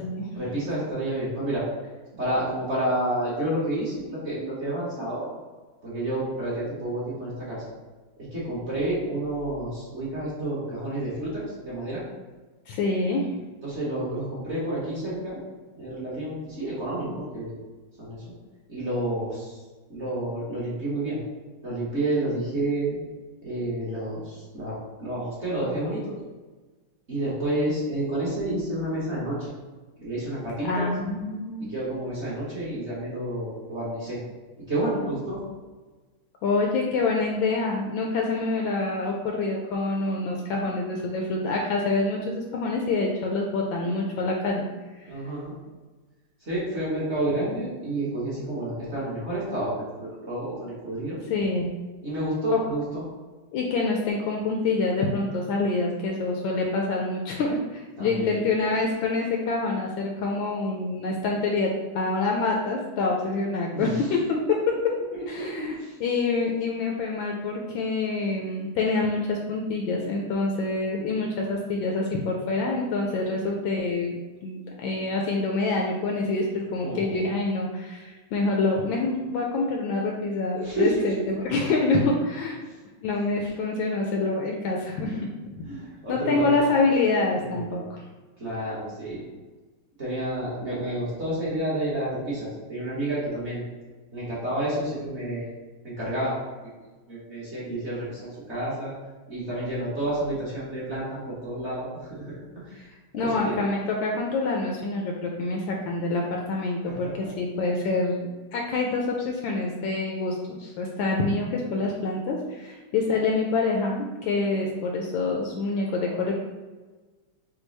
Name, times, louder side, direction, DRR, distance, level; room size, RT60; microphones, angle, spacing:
voice 1, 0.3-1.7 2.1-5.2 5.8-7.6 8.3-12.0 13.6-15.4 15.7-17.5 18.0-18.2 18.7-19.6 19.9-21.2 21.6-23.0 23.4-26.1 27.1-29.5 30.0-30.9 31.6-34.2 34.7-35.4 45.1-45.5 46.4-51.2 52.0-53.0 58.0-58.4 63.7-64.0 65.3-65.5 65.8-65.9 76.8-77.1 80.5-81.3 85.6-86.5 87.4-87.8 88.4-89.2 90.0-93.6 94.1-95.5 95.8-96.7 97.1-98.9 99.3-102.8 103.1-103.5 106.9-107.1, right 1 dB, 40° right, -9 dB, 1.2 m, -30 dB
voice 2, 12.7-13.3 30.6-31.7 36.4-44.7 45.0-45.1 51.3-51.7 52.5-52.6 53.5-64.8 65.3-74.1 74.4-82.6 83.0-85.3 86.1-88.0 103.1-116.3, left 3 dB, 75° left, 0 dB, 1.2 m, -26 dB
6.2 x 2.3 x 3.2 m, 1.3 s
omnidirectional pair, 2.4 m